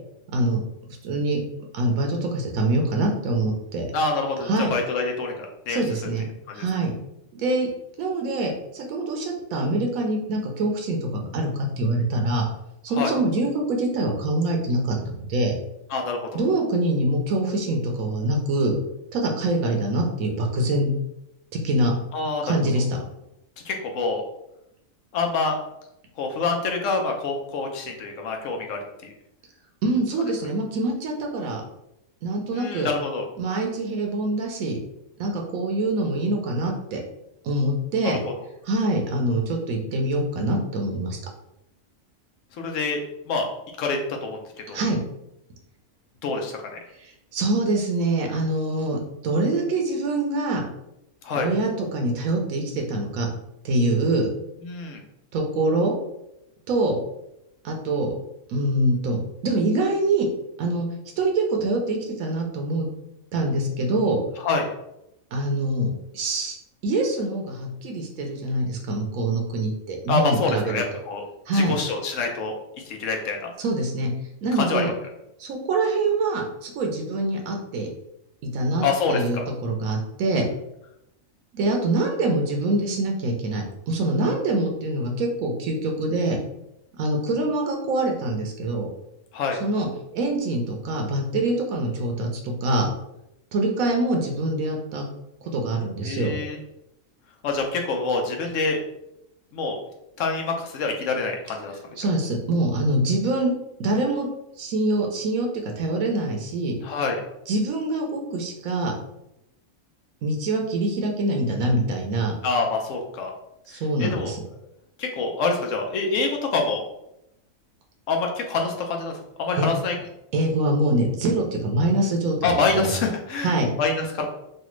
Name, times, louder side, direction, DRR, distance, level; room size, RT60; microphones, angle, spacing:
voice 1, 0.9-1.4 1.7-3.9 4.4-4.7 5.7-6.3 6.5-6.9 7.3-7.7 8.0-11.5 11.8-12.4 12.8-15.0 15.3-15.5 16.3-18.8 19.1-20.9 21.6-21.9 22.4-23.0 29.8-31.6 32.2-32.9 33.4-34.8 35.2-37.0 37.4-38.2 38.6-41.2 44.7-45.0 47.0-50.6 51.4-53.3 53.6-54.3 55.3-56.0 56.7-57.0 57.6-58.1 58.5-60.3 60.6-60.9 61.2-62.9 63.3-64.2 65.3-66.6 66.8-71.0 71.5-71.7 73.6-74.1 74.4-74.9 75.4-77.9 78.5-80.4 81.5-86.4 87.0-88.9 89.6-92.9 93.5-95.1 95.5-96.4 102.0-103.5 103.8-104.3 104.6-106.8 107.5-108.9 110.2-112.3 113.7-114.4 119.6-119.7 120.3-122.9 123.4-123.7, right 2 dB, 85° right, 2 dB, 1.1 m, -24 dB
voice 2, 3.9-5.8 6.5-6.7 12.9-13.1 15.9-16.4 22.1-22.5 23.6-24.2 25.1-25.6 26.2-29.1 32.5-33.2 42.6-43.5 43.8-44.8 46.2-46.8 51.2-51.5 54.6-55.0 64.4-64.7 70.1-71.2 71.5-72.6 72.8-73.5 74.5-74.9 78.8-79.4 89.3-89.6 96.0-96.6 97.4-98.8 99.5-99.8 100.2-102.0 106.8-107.2 112.4-113.3 113.7-114.3 115.0-116.8 118.1-119.9 122.4-124.3, left 3 dB, 70° left, 2 dB, 1.0 m, -26 dB
3.2 x 2.4 x 3.0 m, 0.83 s
omnidirectional pair, 1.4 m